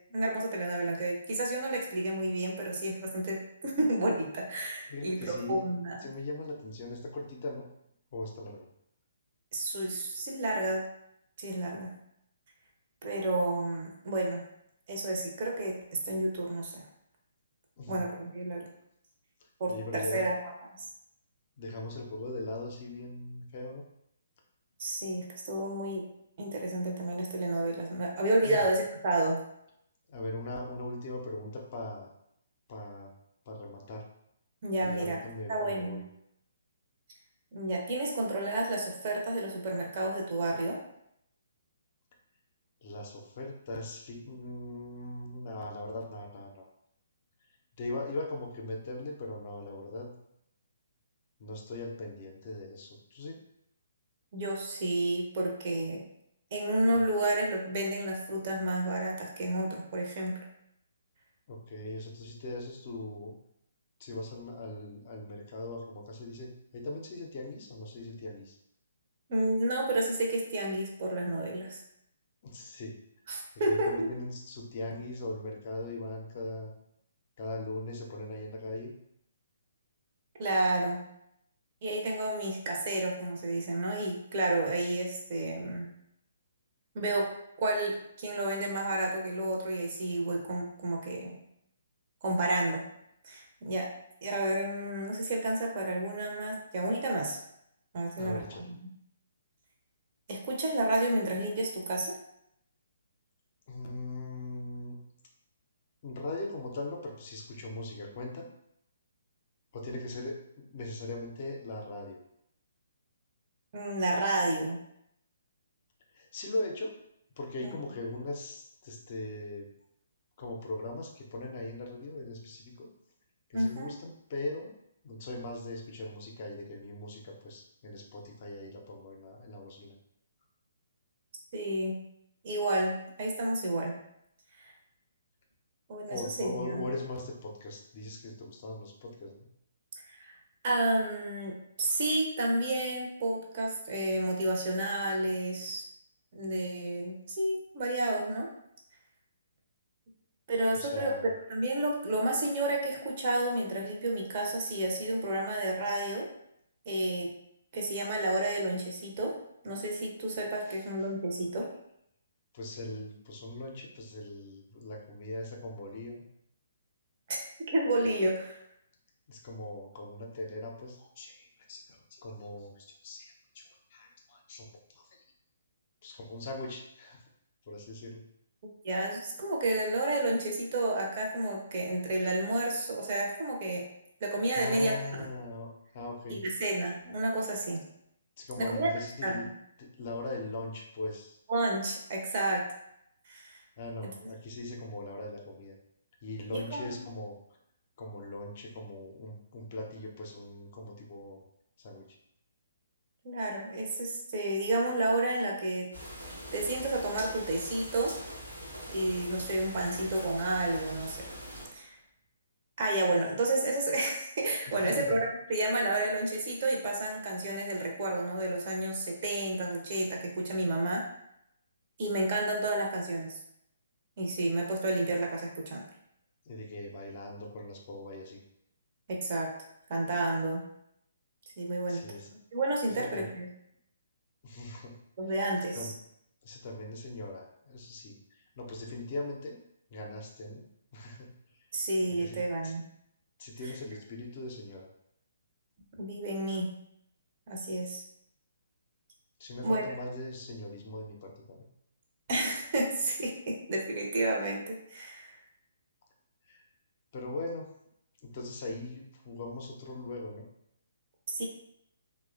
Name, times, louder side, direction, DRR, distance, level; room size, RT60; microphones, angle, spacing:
voice 1, 0.1-6.0 9.5-10.8 11.4-11.9 13.0-14.4 14.9-15.8 16.0-16.8 17.9-18.6 19.6-20.5 24.8-26.0 26.4-29.4 34.6-35.2 35.5-36.0 37.5-40.8 54.3-56.0 56.5-60.3 69.3-71.8 73.3-74.1 80.4-81.0 81.8-85.9 86.9-87.3 87.6-91.4 92.2-92.8 93.2-93.9 94.2-97.4 97.9-98.7 100.3-102.2 113.7-114.8 117.6-117.7 123.5-123.9 131.5-132.0 132.4-134.0 134.6-134.7 135.9-136.8 140.2-140.3 140.6-145.8 146.3-148.5 150.5-151.1 151.5-156.3 156.9-157.3 157.7-159.3 159.6-161.7 167.3-167.4 167.7-168.6 178.8-183.8 184.2-185.3 186.3-187.8 188.6-188.9 189.2-189.5 191.5-192.6 193.3-193.6 196.5-197.0 203.2-205.9 206.5-208.1 208.9-211.2 211.7-212.0 212.8-215.2 215.5-221.0 222.0-223.4 224.2-225.8 229.1-229.5 229.9-230.6 231.6-232.0 232.5-233.5 235.2-235.9 241.7-242.8 246.0-246.7 247.5-248.0 249.6-249.9 252.3-255.4 261.3-261.4, right 1 dB, 40° right, -1 dB, 0.5 m, -31 dB
voice 2, 4.9-5.6 6.0-7.6 8.1-8.7 17.8-18.0 19.7-20.3 21.6-23.8 28.4-28.6 30.1-32.1 32.7-33.1 33.5-34.0 34.8-36.0 42.8-46.7 47.7-50.1 51.4-53.4 61.5-63.3 64.0-68.6 72.4-72.9 73.7-76.7 77.4-78.9 98.2-98.7 103.7-105.0 106.0-108.5 109.7-112.2 116.1-116.9 117.4-119.7 120.4-122.9 123.5-124.7 125.0-130.0 136.1-139.5 150.7-151.3 160.6-160.8 162.5-166.2 169.3-173.6 173.9-175.2 176.0-177.2 177.7-178.2 184.6-186.4 188.4-189.5 189.8-191.4 193.8-195.8 196.2-197.4 198.0-201.4 201.8-202.1 214.7-215.2 226.5-228.4 231.9-232.3 232.9-233.3 234.4-234.9 235.7-235.9 236.4-239.6 239.9-240.6 240.9-241.3 242.1-242.7 243.4-244.9 249.4-251.7 256.5-256.6 257.1-257.7 258.2-260.4, left 2 dB, 40° left, 1 dB, 0.4 m, -40 dB
summerrain dwith bg, 205.9-211.6, equal, 85° right, 0.9 m, -43 dB
2.9 x 2.1 x 2.3 m, 0.75 s
figure-of-eight pair, 130°, 0 cm